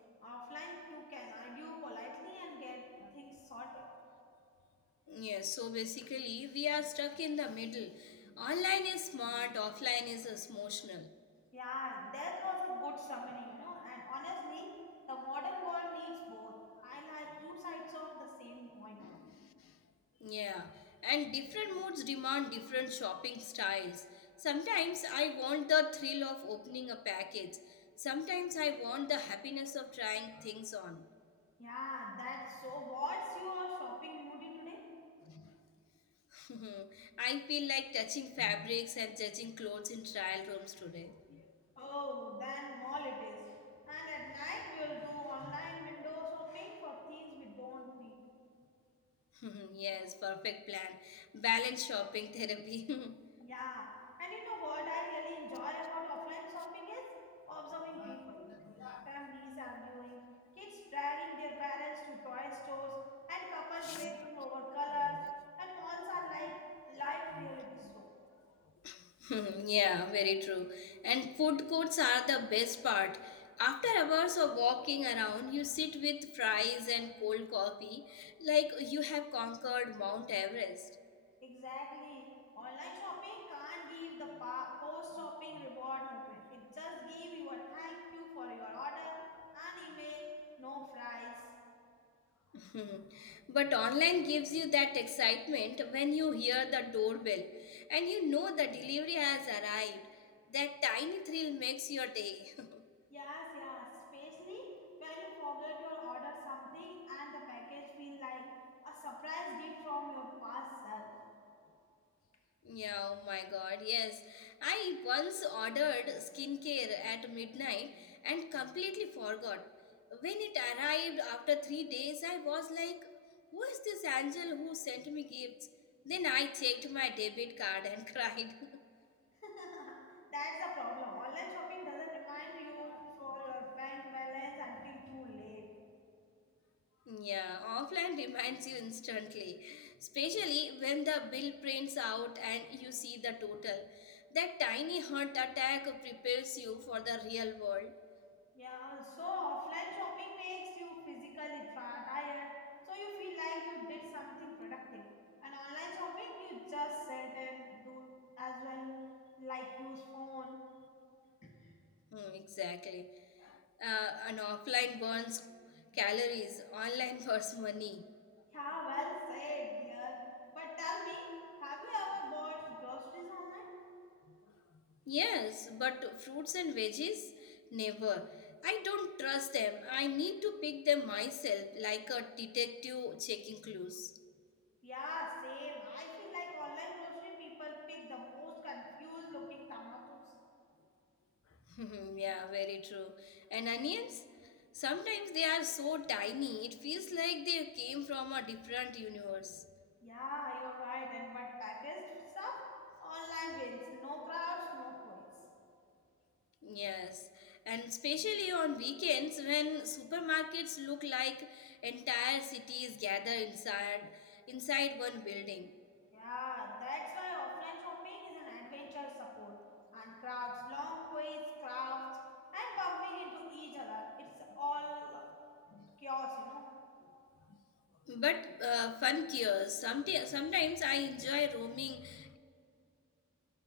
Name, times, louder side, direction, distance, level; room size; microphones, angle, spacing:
voice 1, 0.2-2.9 3.1-3.8 11.5-14.8 15.1-19.1 31.6-34.9 41.8-43.6 43.9-48.2 53.4-57.2 57.5-58.4 59.1-60.3 60.6-66.6 66.8-68.1 81.4-82.3 82.5-89.3 89.5-90.3 90.6-91.4 103.1-108.5 108.8-111.1 129.4-130.0 130.3-135.7 148.5-152.6 152.9-155.1 155.4-159.0 159.4-160.6 161.4-161.7 168.5-170.3 170.5-173.7 184.8-190.2 200.0-202.7 203.0-205.2 216.1-219.6 219.9-222.2 222.5-225.3 226.0-226.7, left 2 dB, 35° left, 1.4 m, -43 dB
voice 2, 5.1-11.1 19.0-19.7 20.2-27.6 28.0-31.1 35.3-35.5 36.3-41.5 49.4-53.2 58.0-59.1 63.9-64.0 68.8-80.8 92.5-100.1 100.5-102.8 112.6-119.7 120.1-123.1 123.5-125.6 126.1-128.7 132.8-133.5 137.1-147.9 162.1-163.1 163.4-165.5 165.9-168.1 175.1-184.1 191.7-194.2 194.7-199.6 206.6-215.7 225.7-225.9 228.1-232.4, left 9 dB, 85° left, 0.4 m, -36 dB
25.5 x 11.5 x 2.5 m
head